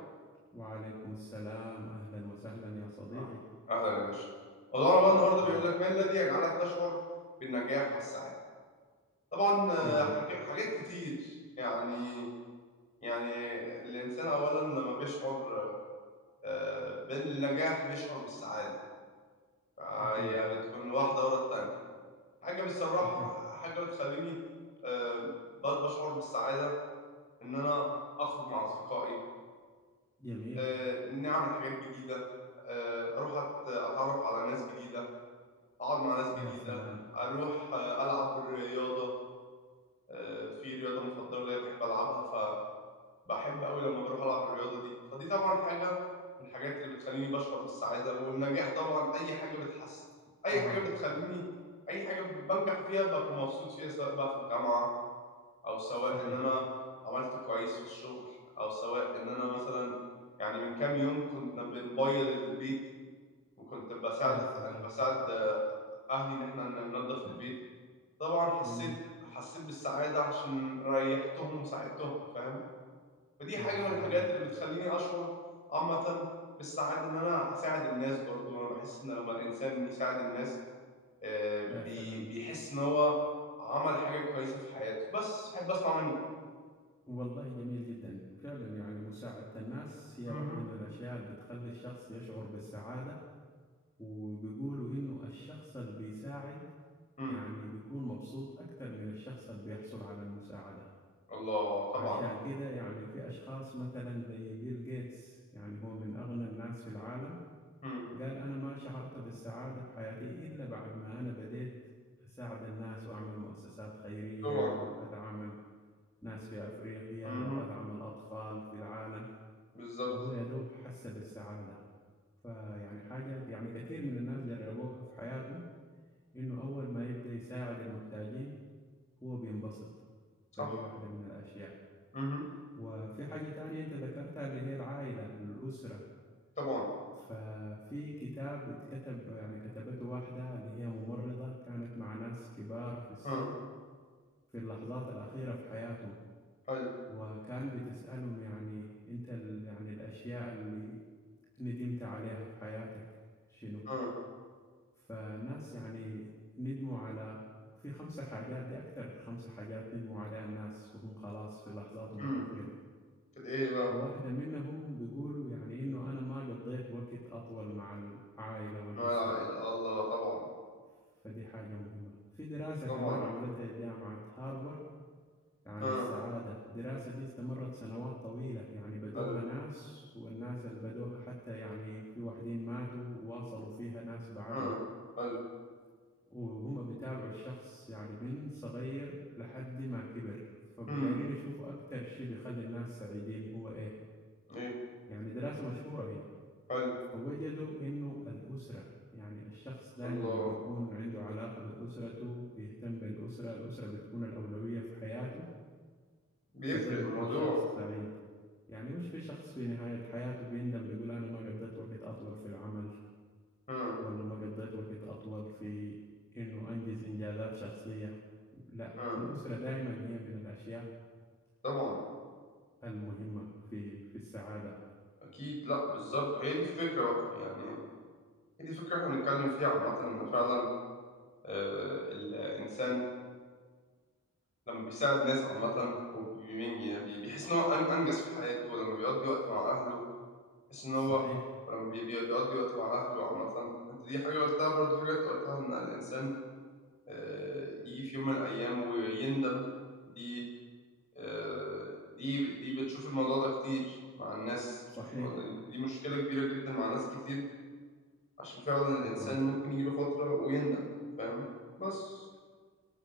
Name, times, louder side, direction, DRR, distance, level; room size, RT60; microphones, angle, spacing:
voice 1, 0.5-3.4 5.5-5.6 9.8-10.1 20.0-20.4 23.2-23.3 30.2-30.6 36.3-37.0 49.6-49.8 50.5-50.8 56.1-56.4 64.2-64.9 67.2-67.4 68.6-68.9 73.5-74.2 81.7-82.3 87.1-93.2 94.0-96.6 97.2-100.9 101.9-107.4 108.1-111.7 112.2-115.6 116.2-119.2 120.1-121.8 122.4-125.6 126.3-128.5 129.2-129.8 130.6-131.8 132.8-136.0 137.3-143.5 144.5-146.2 147.1-151.0 151.6-153.0 153.5-153.8 155.0-156.2 156.6-157.4 157.7-162.7 163.9-169.3 171.2-174.8 175.6-184.7 186.3-193.9 195.1-196.2 197.1-205.5 206.7-207.5 207.8-208.1 208.7-213.0 214.0-215.9 216.3-218.2 218.5-220.9 222.8-224.8 240.9-241.4 255.0-255.3 259.0-259.4, equal, 15° left, -5 dB, 3.5 m, -42 dB
voice 2, 3.7-4.2 4.7-7.0 7.4-8.3 9.3-12.3 13.0-15.7 16.4-18.7 19.8-21.7 22.4-24.3 24.8-25.3 25.6-26.7 27.4-27.9 28.2-29.2 30.5-32.2 32.6-35.0 35.8-36.8 37.1-39.1 40.1-42.5 43.3-46.0 46.4-50.0 50.4-51.4 51.9-54.9 55.6-56.6 57.0-58.2 58.5-59.9 60.4-62.7 63.7-64.7 65.0-65.6 66.1-67.5 68.2-68.9 69.3-72.6 73.4-75.3 75.7-76.2 76.6-80.5 81.2-83.2 83.6-86.1 90.3-90.6 97.2-97.4 101.3-102.2 107.8-108.1 114.4-114.8 117.2-117.6 119.7-120.1 130.6-130.7 132.1-132.4 136.6-136.9 143.2-143.5 146.7-146.9 153.9-154.1 162.2-162.4 163.4-163.9 168.9-170.5 172.9-173.2 175.8-176.1 179.1-179.3 184.5-184.8 185.2-185.4 190.9-191.2 194.5-194.7 196.7-196.9 200.0-200.5 206.5-207.6 213.7-214.0 219.0-219.2 221.6-222.0 225.3-227.8 228.6-230.7 231.4-233.0 234.7-240.0 240.7-241.2 241.7-246.3 247.1-249.6 250.0-250.4 251.1-254.8 255.1-257.4 258.4-260.8 261.2-261.4 261.8-262.2, left 1 dB, 30° left, -1 dB, 7.7 m, -34 dB
30.0 x 20.5 x 6.7 m, 1.5 s
head